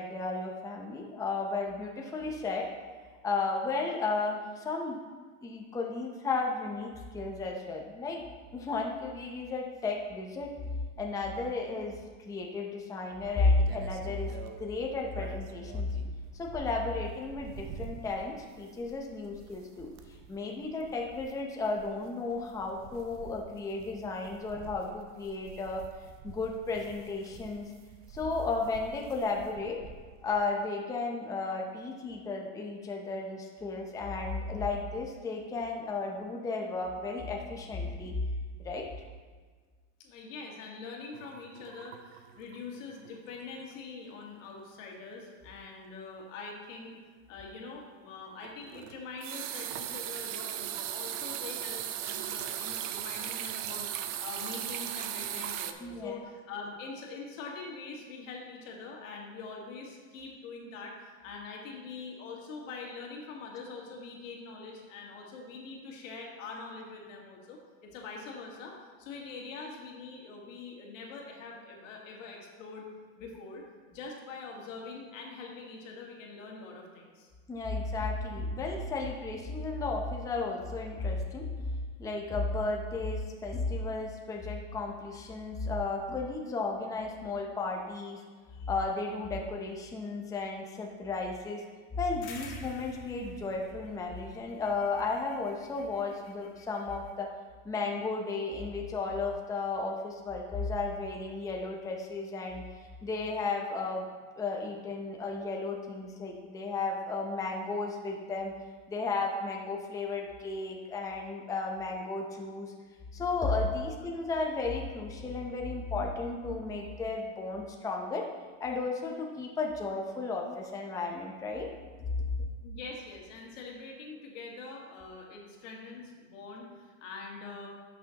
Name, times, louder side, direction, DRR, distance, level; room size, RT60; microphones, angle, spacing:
voice 1, 0.0-2.7 3.2-5.0 5.4-8.2 8.5-10.5 11.0-12.0 12.3-15.9 16.3-25.8 26.2-27.6 28.1-29.8 30.2-38.2 38.6-38.9 55.8-56.2 77.5-81.7 82.0-88.2 88.7-91.6 92.0-97.3 97.6-102.6 103.0-104.0 104.4-108.5 108.9-112.7 113.1-118.3 118.6-121.7, left 3 dB, 10° left, 1 dB, 0.6 m, -34 dB
sound 1, 13.2-30.4, right 6 dB, 35° right, 0.6 m, -49 dB
voice 2, 40.0-47.0 47.3-72.8 73.1-77.3 88.5-88.7 113.8-113.9 122.6-127.7, left 4 dB, 80° left, 0 dB, 1.8 m, -44 dB
sound 2, 41.1-42.8 43.0-43.4 43.7-43.8 48.4-55.7, right 11 dB, 80° right, 0.7 m, -37 dB
sound 3, 92.2-97.1, left 3 dB, 45° left, 1.3 m, -50 dB
11.0 x 6.1 x 2.9 m, 1.5 s
supercardioid pair, 135°, 38 cm